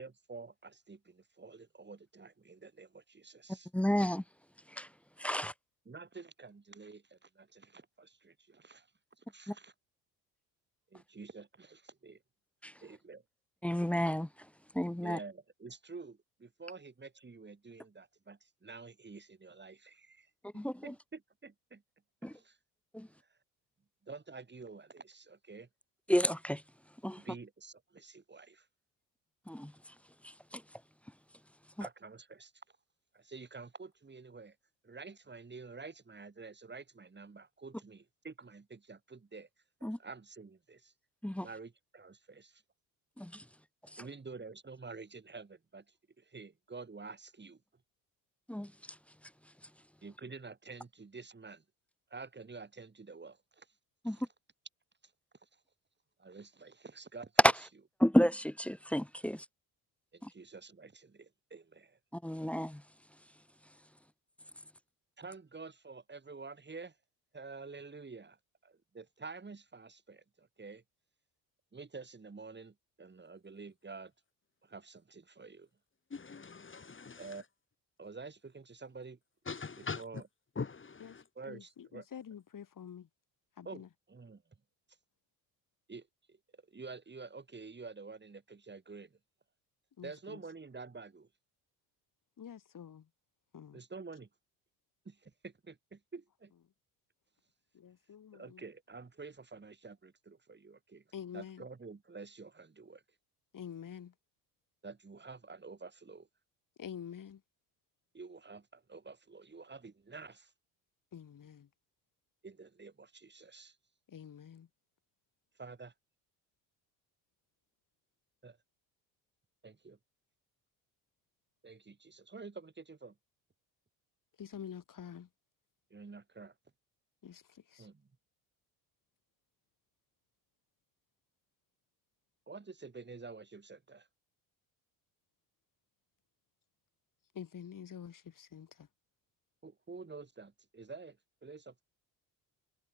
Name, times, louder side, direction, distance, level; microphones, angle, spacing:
voice 1, 0.0-3.7 5.9-8.9 9.2-9.7 10.9-12.2 12.8-13.2 15.0-21.8 22.2-22.6 23.2-23.4 24.0-25.7 27.2-28.7 31.8-32.5 33.1-34.6 34.8-39.5 39.8-40.9 41.4-42.6 44.0-45.9 46.2-47.6 50.0-51.6 52.1-53.7 54.0-54.3 55.4-55.6 56.2-57.3 60.1-62.0 65.2-67.0 67.3-68.4 68.6-70.8 71.7-74.1 74.6-75.7 77.2-77.4 78.0-79.2 80.0-80.2 81.4-82.1 83.7-84.4 85.9-86.4 86.7-89.2 90.0-91.3 93.7-94.3 95.1-96.5 98.3-101.0 101.3-103.0 104.8-106.3 108.1-110.5 112.4-113.8 115.6-115.9 118.4-118.6 119.6-120.0 121.6-123.2 125.9-126.5 127.8-128.1 132.5-134.1 139.6-141.8, right 4 dB, 25° right, 3.6 m, -49 dB
voice 2, 3.7-4.2 4.7-4.9 5.2-5.5 9.5-9.6 12.6-12.7 13.6-14.3 14.7-15.2 20.5-20.9 22.2-22.3 22.9-23.1 26.1-26.6 27.0-27.2 29.5-29.7 30.2-30.6 31.8-31.9 39.8-40.0 41.2-41.5 43.2-43.4 43.9-44.0 48.5-48.7 54.0-54.2 58.0-59.5 60.2-60.3 62.1-62.8, equal, 5° left, 0.5 m, -32 dB
voice 3, 76.1-77.4 79.4-80.0 80.5-81.2, left 5 dB, 25° left, 3.2 m, -42 dB
voice 4, 81.0-83.1 83.6-83.9 90.0-90.4 92.4-93.1 93.5-93.8 97.7-98.6 101.1-101.7 103.5-104.1 106.8-107.4 111.1-111.7 114.1-114.7 124.4-125.3 127.2-127.9 137.3-138.9, left 8 dB, 45° left, 4.1 m, -47 dB
hypercardioid pair, 65°, 44 cm